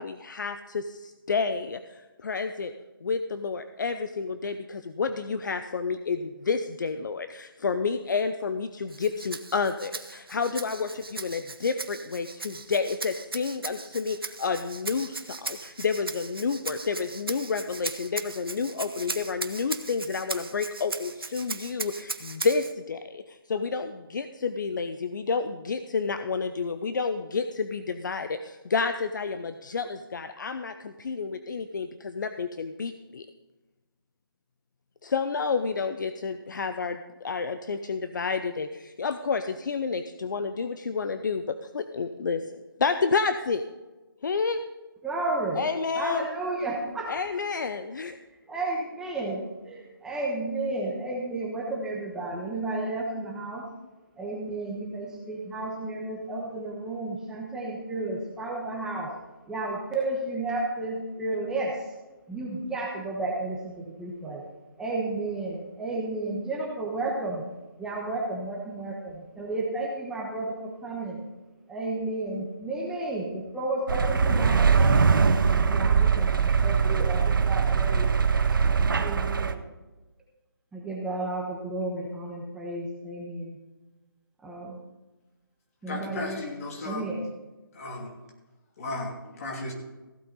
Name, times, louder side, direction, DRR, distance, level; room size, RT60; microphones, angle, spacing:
voice 1, 0.0-2.7 3.0-33.3 35.0-43.6 44.2-44.6 45.5-46.2 47.1-48.2, left 5 dB, 60° left, 10 dB, 0.6 m, -30 dB
Rattle (instrument), 8.9-22.7, right 3 dB, 85° right, 1.0 m, -38 dB
voice 2, 45.0-45.6 45.9-47.1 48.5-53.7 54.2-59.1 59.5-61.8 62.3-64.4 64.8-67.4 67.8-71.2 71.7-78.1 78.5-78.6 79.0-79.6 80.7-83.6 84.4-84.8 85.8-86.4 86.8-87.2, right 2 dB, 5° right, -3 dB, 1.1 m, -32 dB
sound 1, 73.9-79.5, right 5 dB, 65° right, 0.8 m, -22 dB
voice 3, 85.8-87.2 87.7-88.2 88.8-89.7, left 2 dB, 40° left, 0 dB, 2.8 m, -35 dB
15.0 x 8.6 x 4.0 m, 1.1 s
figure-of-eight pair, 155°, 12 cm